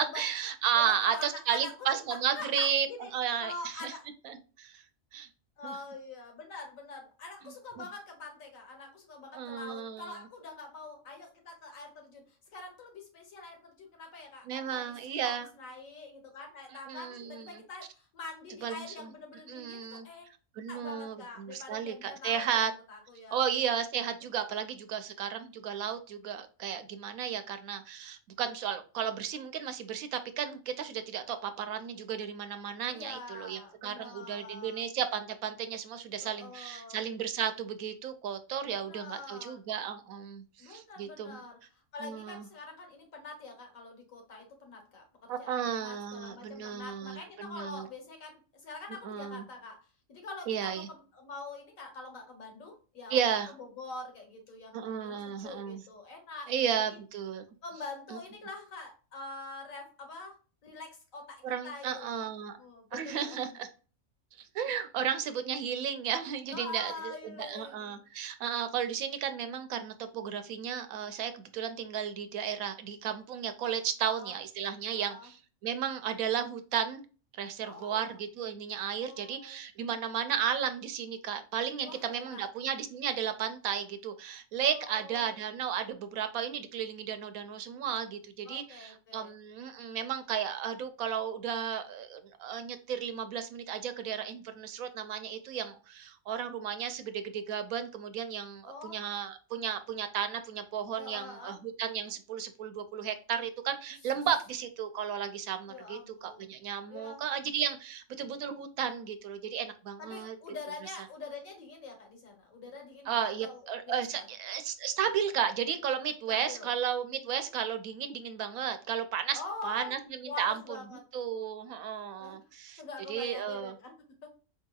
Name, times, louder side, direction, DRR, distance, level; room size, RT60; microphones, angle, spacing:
voice 1, 0.0-2.9 3.1-3.9 4.2-4.8 5.1-5.3 5.6-5.7 9.3-10.1 14.5-15.5 16.7-17.6 18.6-18.8 19.5-20.1 20.6-22.7 23.3-41.4 42.0-42.4 45.3-47.9 49.0-49.4 50.5-50.9 53.1-53.5 54.7-55.8 56.5-57.4 61.4-62.6 62.9-63.7 64.4-75.4 75.6-77.0 77.4-110.4 113.1-120.5 121.1-122.8 123.1-123.7, right 8 dB, 80° right, 9 dB, 1.0 m, -34 dB
voice 2, 0.8-3.1 3.4-4.1 5.6-20.3 20.7-23.4 24.2-24.5 32.9-34.9 36.2-37.0 38.6-39.7 40.6-41.6 41.9-49.8 50.1-57.0 57.6-60.4 60.6-62.3 62.6-63.6 66.5-68.0 74.0-74.4 74.9-75.3 77.6-78.2 78.9-79.6 81.8-82.4 84.6-85.4 88.4-89.3 98.6-99.0 101.0-101.6 105.7-106.5 106.9-107.3 110.0-114.2 116.3-116.7 119.3-120.0 120.2-121.0 122.2-122.5 122.8-123.9 124.2-124.3, left 3 dB, 70° left, 3 dB, 1.5 m, -45 dB
4.5 x 2.7 x 2.3 m, 0.36 s
omnidirectional pair, 1.5 m